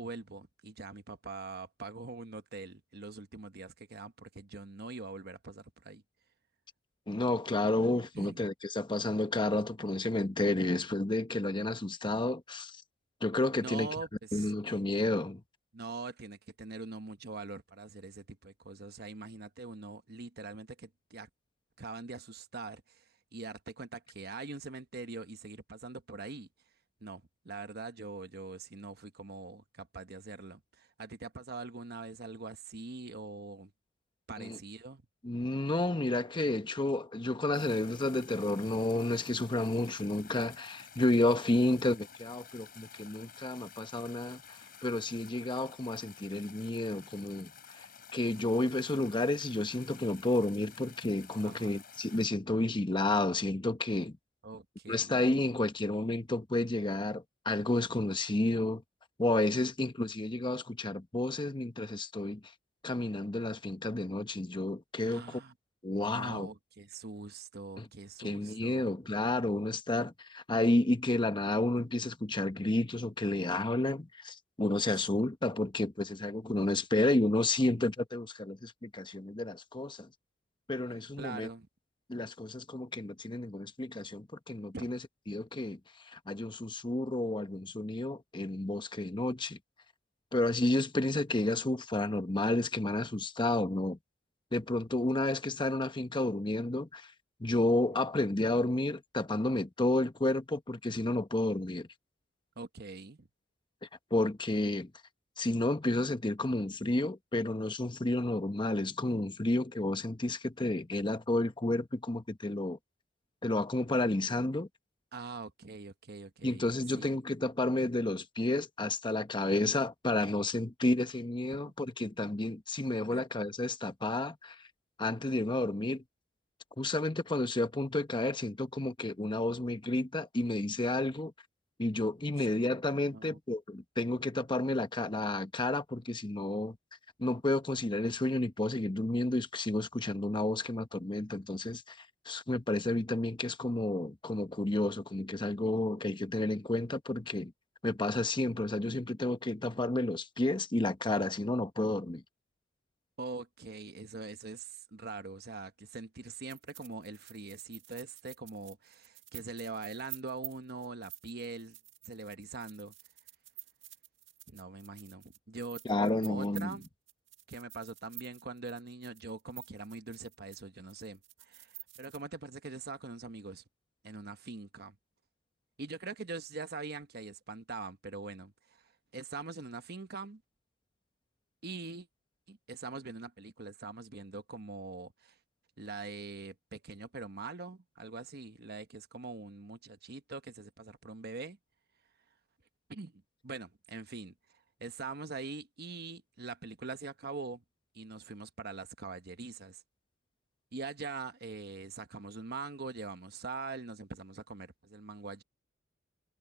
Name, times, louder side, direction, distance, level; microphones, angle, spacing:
voice 1, 0.0-6.0 8.1-8.4 13.6-14.5 15.7-21.3 21.8-23.0 23.3-26.5 27.0-33.7 34.3-35.0 51.4-51.8 54.4-55.1 65.1-65.5 66.0-68.9 74.9-75.1 81.2-81.7 84.7-84.9 97.7-97.9 102.6-103.3 115.1-117.2 121.5-121.7 123.1-123.2 132.4-132.5 133.1-133.4 153.2-161.8 162.0-162.9 164.5-166.9 167.5-173.6 174.0-174.9 175.8-178.8 179.1-180.4 181.6-182.1 182.5-185.3 185.8-191.6 192.9-193.1 193.4-194.3 194.8-197.6 197.9-199.8 200.7-205.4, right 3 dB, 55° right, 1.1 m, -43 dB
voice 2, 7.1-12.8 13.2-13.9 14.3-15.4 34.4-34.6 35.2-54.1 54.9-58.8 59.2-62.4 62.8-65.4 65.8-66.5 67.8-67.9 68.2-80.1 80.7-81.5 82.1-85.0 85.3-89.6 90.3-94.0 94.5-97.1 97.4-101.9 104.1-104.9 105.4-112.8 113.4-114.7 116.4-124.6 125.0-126.0 126.8-131.3 131.8-136.8 137.2-147.5 147.8-152.2 165.8-166.7, left 2 dB, 25° left, 1.0 m, -31 dB
sound 1, 37.5-52.3, left 7 dB, 50° left, 5.6 m, -53 dB
sound 2, 156.5-170.6 170.9-172.2, right 16 dB, 75° right, 1.6 m, -49 dB
head